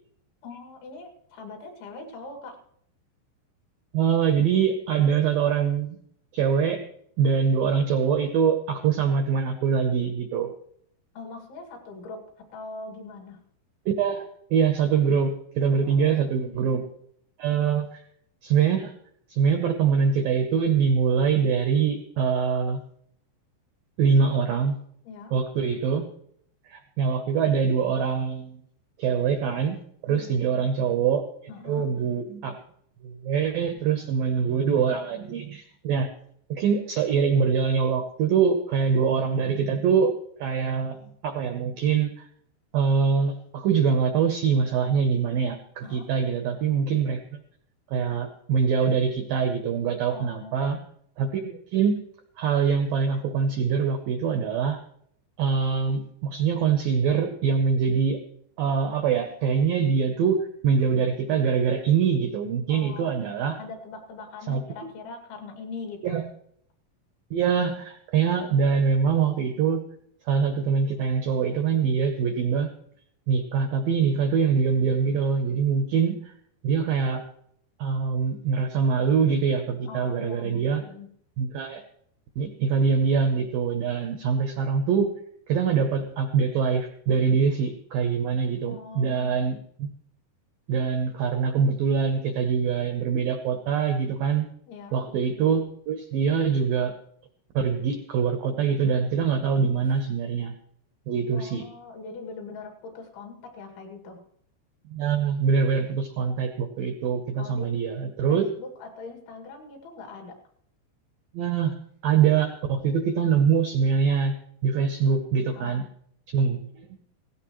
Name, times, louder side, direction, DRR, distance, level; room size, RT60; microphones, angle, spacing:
voice 1, 0.4-2.6 11.1-13.4 15.8-16.8 17.5-17.8 25.0-25.4 30.1-30.5 31.5-31.9 45.8-46.1 50.1-50.6 62.7-63.1 63.6-66.2 79.9-81.1 88.7-89.4 94.7-95.1 101.3-104.2 107.3-107.8 108.3-110.4 115.5-115.9, left 4 dB, 75° left, 3 dB, 4.6 m, -42 dB
voice 2, 3.9-6.0 6.3-6.8 7.2-10.5 13.9-16.8 17.4-17.9 18.4-18.9 19.3-22.8 24.0-24.8 25.3-26.1 26.7-28.6 29.0-29.8 30.0-31.2 31.7-32.5 33.0-36.1 36.5-40.1 40.4-41.0 41.2-42.3 42.7-47.4 47.9-50.8 51.2-51.9 52.4-54.8 55.4-58.2 58.6-63.6 64.5-64.6 66.0-66.2 67.3-69.8 70.3-72.7 73.3-76.3 76.6-77.2 77.8-80.8 81.4-81.8 82.4-85.1 85.5-89.9 90.7-94.5 94.9-96.9 97.6-100.5 101.1-101.6 104.9-108.5 111.3-111.7 112.0-114.3 114.6-115.8 116.3-116.6, right 6 dB, 85° right, 5 dB, 2.0 m, -24 dB
17.0 x 16.5 x 3.1 m, 0.68 s
omnidirectional pair, 5.4 m